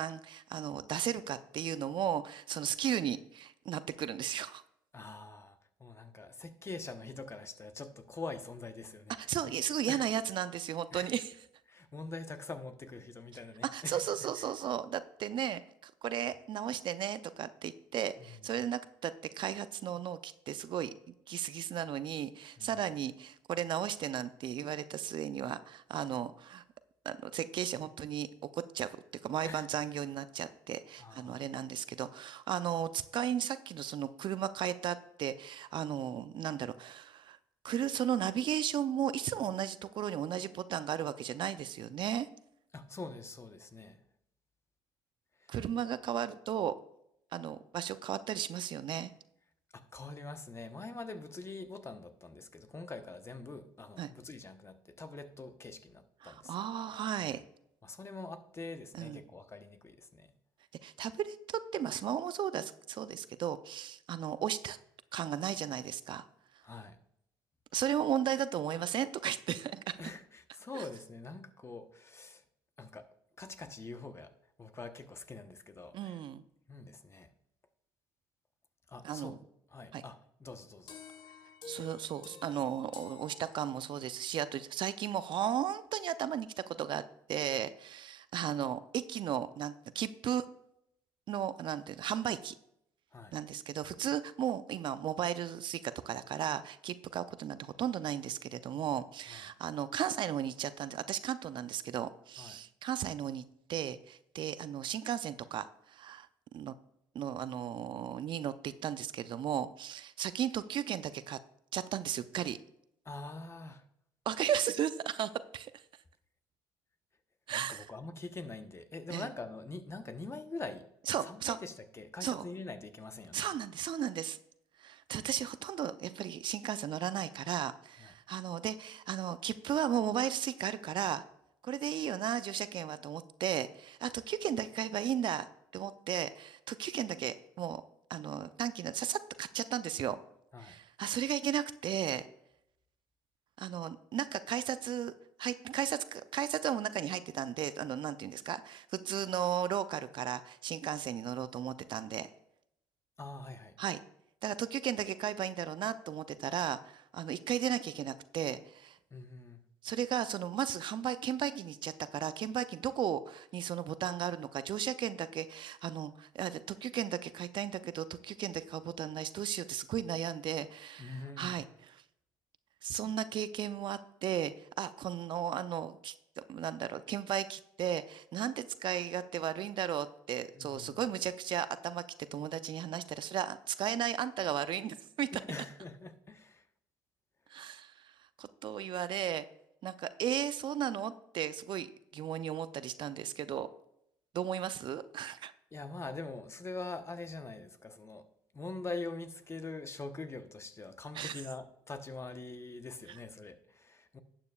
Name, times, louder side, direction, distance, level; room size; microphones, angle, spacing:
voice 1, 0.0-4.6 9.2-11.3 13.7-20.9 21.3-26.6 27.0-28.3 28.5-29.0 29.2-37.4 37.6-42.3 45.5-46.7 47.3-49.1 54.0-54.1 56.2-57.4 58.9-59.2 60.8-64.8 65.1-66.2 67.7-70.0 70.7-70.8 75.9-76.4 79.0-79.4 79.9-80.0 81.6-87.0 87.3-90.4 91.3-92.5 93.3-103.4 103.7-106.3 106.5-106.7 107.1-111.4 111.7-112.6 114.3-115.8 117.5-117.9 119.1-119.3 121.1-121.6 122.2-122.4 123.3-124.4 124.8-131.2 131.6-135.4 135.7-137.8 138.1-140.2 140.6-142.3 143.6-145.1 145.4-152.3 153.8-154.0 154.4-159.0 159.8-172.0 172.8-176.1 176.5-182.0 182.3-185.4 187.5-188.1 188.4-189.4 189.8-193.7 194.3-195.5 201.1-201.4, right 10 dB, 60° right, 0.5 m, -35 dB
voice 2, 4.9-9.5 9.9-10.0 10.9-11.1 11.7-14.5 18.2-18.6 22.6-22.7 29.4-29.8 31.0-31.4 42.7-44.0 45.4-45.5 49.7-56.6 57.2-57.3 57.8-60.3 66.6-67.0 70.0-72.4 72.8-73.1 73.4-74.3 74.6-76.2 76.7-77.3 78.9-79.4 79.7-81.0 93.1-93.4 99.3-99.5 102.4-102.6 113.0-113.8 117.5-120.9 121.2-123.5 128.0-128.1 140.5-140.8 153.2-153.8 159.1-159.6 171.0-171.7 180.5-181.0 185.3-186.6 195.7-198.3 198.5-204.2, left 3 dB, 30° left, 1.0 m, -44 dB
sound 1, 80.9-84.2, left 6 dB, 55° left, 1.2 m, -51 dB
11.5 x 8.8 x 2.4 m
supercardioid pair, 65°, 9 cm